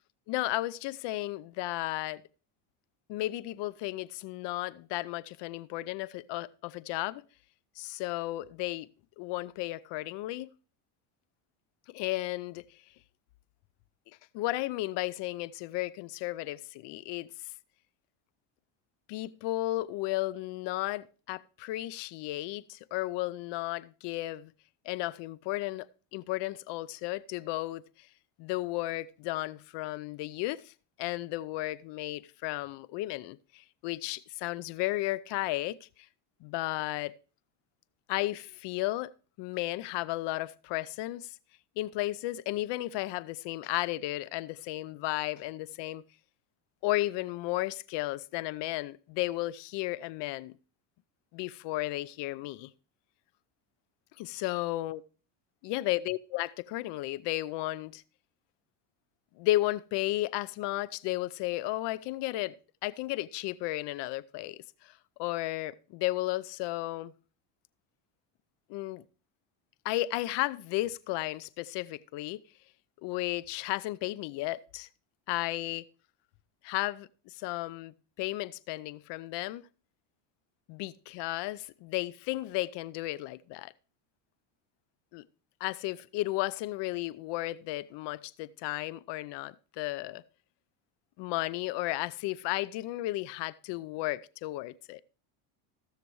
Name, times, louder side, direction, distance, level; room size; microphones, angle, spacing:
voice 1, 0.3-2.2 3.1-7.2 7.8-8.9 9.2-10.5 11.9-12.8 14.3-17.5 19.1-24.5 24.8-28.1 28.4-30.7 31.0-35.9 36.4-37.1 38.1-39.1 39.4-41.4 41.8-46.0 46.8-50.5 51.3-52.7 54.2-55.0 55.6-58.0 59.4-62.6 62.8-67.1 68.7-69.0 69.8-72.4 73.0-74.9 75.3-75.8 76.6-79.7 80.7-83.7 85.1-85.2 85.6-90.2 91.2-95.0, left 17 dB, 60° left, 0.7 m, -34 dB
16.0 x 6.7 x 3.1 m
supercardioid pair, 110°, 49 cm